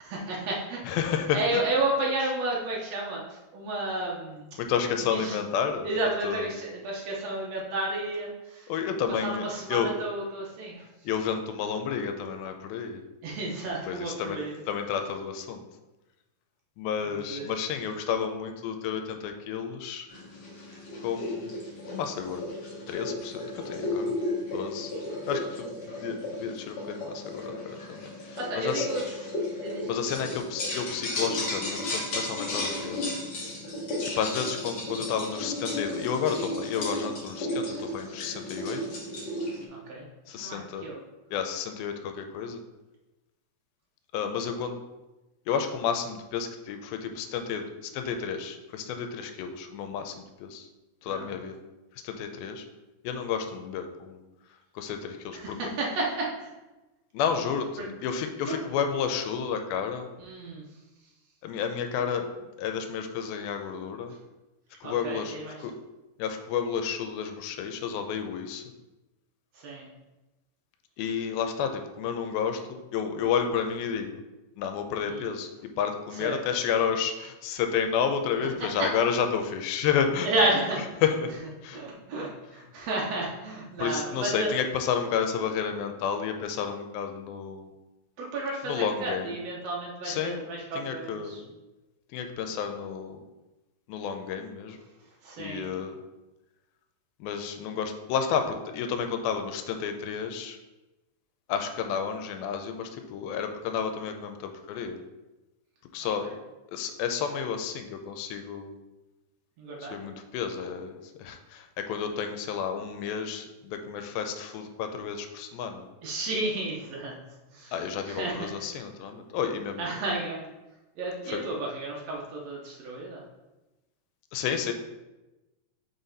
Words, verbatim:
É eu é eu apanhar uma, como é que chama? Uma hum, Uma intoxicação ins alimentar, exatamente, uma tu... intoxicação alimentar e Oi, eu também, passado uma semana eu, estou assim. eu vendo-te uma lombriga, também não é por aí. Exato, Depois uma isso também, lombriga. também trata do assunto. Mas, mas sim, eu gostava muito de ter oitenta quilos com massa gorda. treze por cento que eu tenho agora. doze. Acho que tu devia, devia descer um bocadinho de massa gorda agora também. Ah, tá, Mas eu a, digo. mas a cena é que eu, psi- eu psicologicamente começo a aumentar o peso. Tipo, às vezes quando, quando eu estava nos setenta, e- eu agora estou bem, eu agora já estou nos setenta, estou bem nos sessenta e oito, Ok. Mais do sessenta, que eu. yeah, sessenta e oito qualquer coisa. Ah, mas eu quando, eu acho que o máximo de peso que tive foi tipo setenta, e- setenta e três, foi setenta e três quilos, o meu máximo de peso, toda a minha vida. Foi setenta e três. E três. E eu não gosto de beber com, com setenta e três quilos, porque, não, juro-te, eu fico, eu fico bué bolachudo da cara, Hum, a minha, a minha cara é das minhas coisas em gordura, fico bué ok, sim, bolachudo, mas. fico, já fico bué bolachudo das bochechas, odeio isso. Sim. E lá está, tipo, como eu não gosto, eu, eu olho para mim e digo, não, vou perder peso. E paro de comer Certo. até chegar aos sessenta e nove outra vez, depois já, agora já estou fixe. Por isso, Não, não mas sei, tinha que passar um bocado essa barreira mental e ia pensar um bocado no, porque depois vais no fazer long cut e game. eventualmente vais, Sim, ter, vais ficar tinha outra vez. que, tinha que pensar no, no long game mesmo. E, Sim. eh, mas não gosto. Lá está, porque eu também contava nos setenta e três, acho que andava no ginásio, mas tipo, era porque andava também a comer muita porcaria. Porque só, Ok. é só meio assim que eu consigo subir Engordar? muito peso. É, é quando eu tenho, sei lá, um mês de comer fast food quatro vezes por semana. Jesus. Ah, eu já tive alturas assim, naturalmente. Oh, e mesmo. Ai, E a Foi... tua barriga não ficava toda destruída? Sim, sim.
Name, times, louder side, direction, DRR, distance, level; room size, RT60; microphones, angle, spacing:
voice 1, 0.0-0.8 1.3-3.2 3.5-4.5 5.0-5.3 5.8-8.7 9.1-10.8 13.2-14.5 17.1-17.5 25.1-25.2 28.3-29.0 29.6-29.9 39.7-40.0 40.3-41.0 51.1-51.3 55.3-56.3 57.8-57.9 58.5-58.6 60.2-60.6 64.8-65.6 69.6-69.9 75.0-75.2 76.2-76.4 80.2-80.8 81.7-84.5 88.2-91.4 95.2-95.7 106.0-106.3 109.6-110.0 116.0-117.2 117.5-117.7 118.1-118.6 119.8-120.5 121.0-123.2, right 2 dB, 80° right, -3 dB, 1.5 m, -32 dB
voice 2, 0.9-1.6 4.6-5.9 6.2-6.5 8.7-9.9 11.1-13.0 13.9-14.4 14.7-15.7 16.8-20.1 21.0-21.5 21.9-22.5 22.9-24.1 24.5-24.9 25.3-28.9 29.9-33.1 34.0-38.8 40.3-40.9 41.3-42.6 44.1-44.8 45.5-50.7 51.0-51.6 52.0-52.7 53.0-54.2 54.8-55.6 57.1-60.1 61.4-62.2 62.6-64.1 64.8-65.7 66.2-68.6 71.0-74.2 74.6-75.5 75.8-80.3 81.0-81.3 81.6-81.8 83.8-87.7 88.7-89.3 90.0-90.4 90.7-91.4 92.1-93.2 93.9-94.8 95.4-96.0 97.2-100.6 101.5-105.0 105.9-106.3 106.7-108.8 109.8-115.9 117.7-119.8 121.3-121.4 124.3-124.7, left 7 dB, 85° left, 6 dB, 2.4 m, -31 dB
sound 1, 20.1-39.6, left 1 dB, 65° left, 1.1 m, -34 dB
6.4 x 4.0 x 3.9 m, 1.1 s
omnidirectional pair, 4.2 m